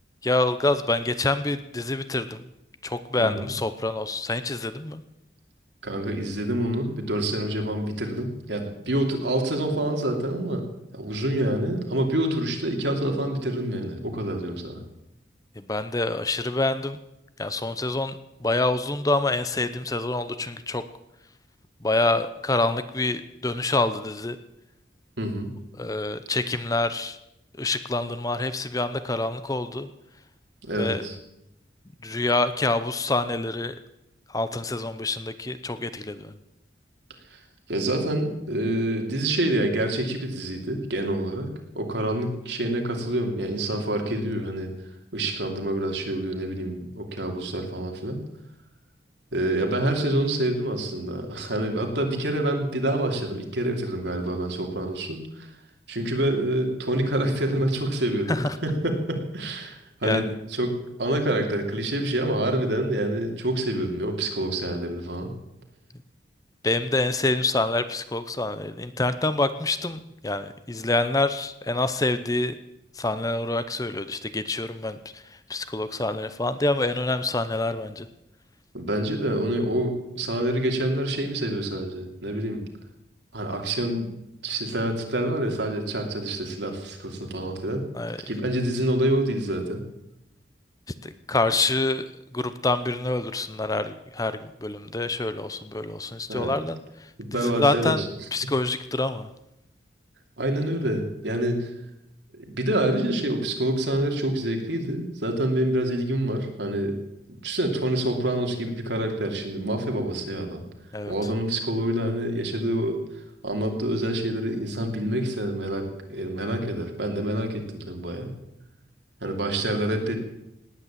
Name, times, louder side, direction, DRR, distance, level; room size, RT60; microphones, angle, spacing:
voice 1, 0.2-2.4 2.8-5.0 15.6-17.0 17.4-20.8 21.8-24.4 25.8-27.2 27.6-29.9 30.8-31.0 32.0-33.7 34.3-36.4 58.3-58.6 60.0-60.2 66.6-72.6 72.9-78.1 87.9-88.2 91.0-98.0 98.3-99.3 110.9-111.3, left 2 dB, 20° left, 12 dB, 0.7 m, -26 dB
voice 2, 5.8-10.7 10.9-14.8 25.2-25.6 30.6-31.1 37.3-37.4 37.7-44.7 45.1-48.2 49.3-55.5 55.9-65.4 78.7-82.6 83.3-84.1 84.4-87.9 88.3-89.9 96.3-96.5 97.3-98.1 98.4-98.5 100.4-101.7 102.3-106.9 107.4-110.6 111.1-113.0 113.4-118.4 119.2-120.2, right 1 dB, 75° right, 3 dB, 2.8 m, -27 dB
18.0 x 9.6 x 7.5 m, 0.85 s
head